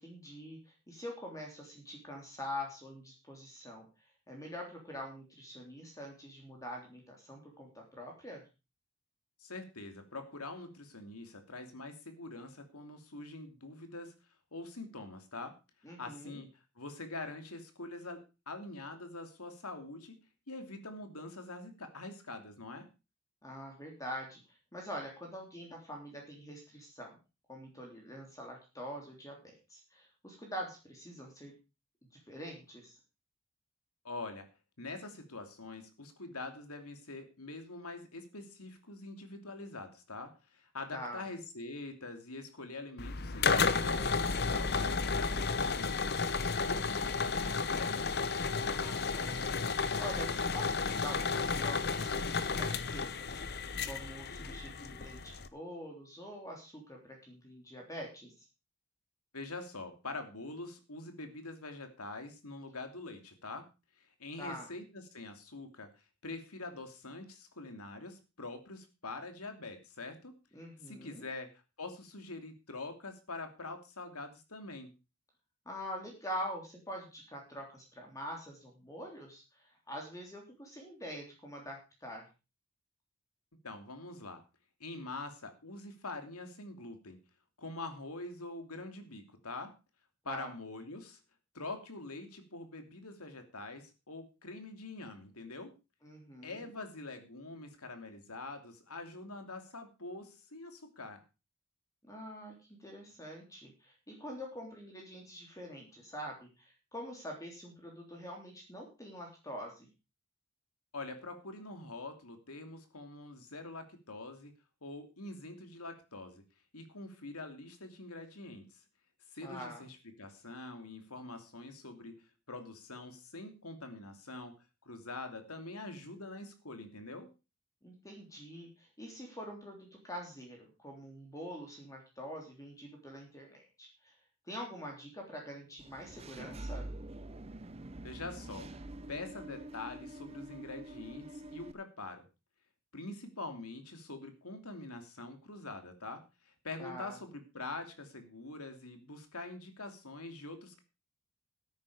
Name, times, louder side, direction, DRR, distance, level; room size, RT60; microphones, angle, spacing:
voice 1, 0.0-3.9 4.3-8.4 15.8-16.4 23.4-27.1 27.5-31.5 32.3-33.0 40.9-41.2 48.5-58.4 64.4-64.7 70.5-71.2 75.6-82.3 90.3-90.5 96.0-96.7 102.0-109.9 119.4-119.8 127.8-134.1 134.5-136.9 146.8-147.2, equal, 15° left, 0 dB, 3.3 m, -45 dB
voice 2, 9.4-14.1 14.5-15.5 15.9-16.5 16.8-20.2 20.5-22.9 34.0-34.5 34.8-46.3 46.6-48.1 59.3-63.6 64.0-65.9 66.2-70.3 70.9-71.5 71.8-74.9 83.6-84.4 84.8-87.2 87.6-89.7 90.2-91.2 91.5-95.7 96.4-101.2 110.9-114.5 114.8-116.4 116.7-118.7 119.3-127.3 138.0-138.8 139.1-142.3 142.9-150.8, left 2 dB, 90° left, 7 dB, 2.9 m, -45 dB
sound 1, 43.0-55.5, left 4 dB, 45° left, 1.0 m, -32 dB
Engine / Mechanisms, 135.8-141.7, right 1 dB, 25° right, 0.7 m, -46 dB
13.5 x 10.0 x 4.9 m, 0.30 s
head